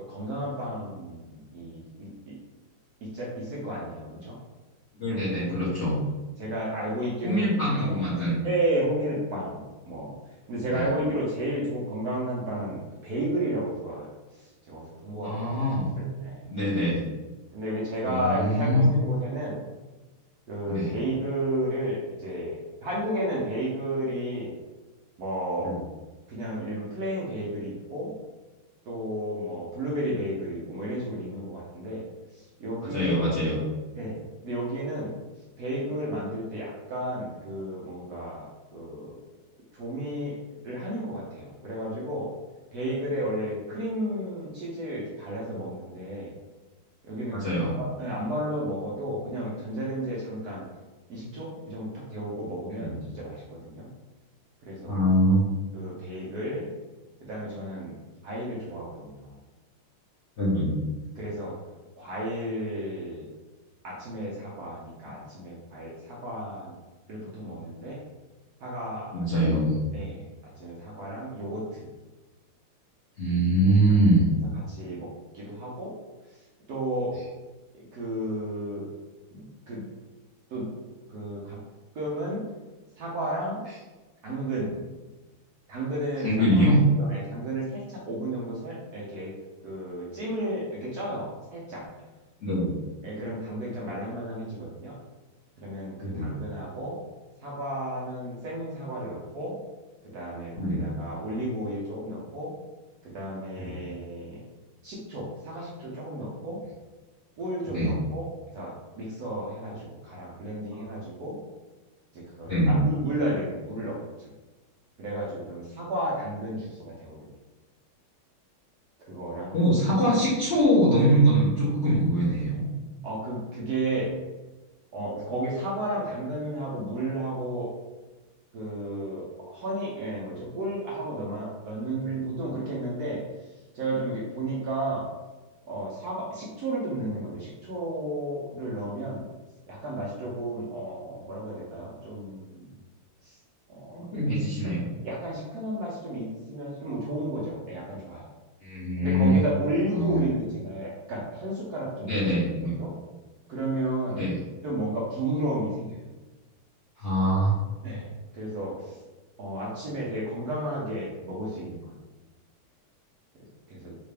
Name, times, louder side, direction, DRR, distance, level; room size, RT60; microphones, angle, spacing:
voice 1, 0.1-2.4 3.0-4.4 5.1-5.3 6.4-7.5 8.4-10.1 10.5-14.1 14.3-15.5 16.0-16.4 17.5-19.6 20.5-22.6 22.8-24.5 25.2-25.8 26.3-28.1 28.8-32.0 32.3-33.6 34.0-35.1 35.6-39.2 39.7-42.3 42.7-46.3 47.1-50.6 51.1-53.9 54.6-55.0 55.7-56.7 57.2-58.0 58.2-59.4 61.2-61.6 62.0-63.3 63.8-66.7 67.1-68.0 68.6-69.2 69.9-71.9 74.7-76.0 76.7-77.2 77.7-78.9 79.3-79.8 80.5-80.7 81.1-81.6 81.9-82.4 83.0-83.6 84.2-84.9 85.7-86.6 86.9-89.3 89.6-91.8 93.0-94.9 95.6-97.0 97.4-99.5 100.0-102.5 103.0-104.4 104.8-106.6 107.4-108.3 108.5-111.4 112.1-114.3 115.0-117.3 119.1-119.6 123.0-124.1 124.9-127.7 128.5-133.2 133.7-135.1 135.7-139.2 139.7-142.8 143.2-143.4 143.7-144.4 145.0-148.3 149.0-152.3 152.6-152.9 153.5-154.2 154.6-156.0 157.8-158.1 158.3-159.0 159.4-161.9 163.7-163.9, right 1 dB, 70° right, -5 dB, 0.9 m, -32 dB
voice 2, 5.0-6.0 7.2-8.3 10.7-10.9 15.2-16.0 16.4-17.0 18.0-18.9 20.7-20.9 25.6-25.8 32.9-33.6 47.3-47.8 52.7-52.9 54.9-55.4 60.4-60.7 69.1-69.8 73.2-74.2 86.2-86.8 92.4-92.8 96.0-96.3 100.5-100.9 103.6-103.7 107.7-108.0 112.5-112.8 119.5-122.6 132.1-132.2 143.9-144.8 148.6-149.4 149.9-150.2 152.0-152.7 154.2-154.4 157.0-157.5, equal, 50° left, -9 dB, 0.8 m, -23 dB
3.7 x 2.5 x 3.3 m, 1.2 s
omnidirectional pair, 2.4 m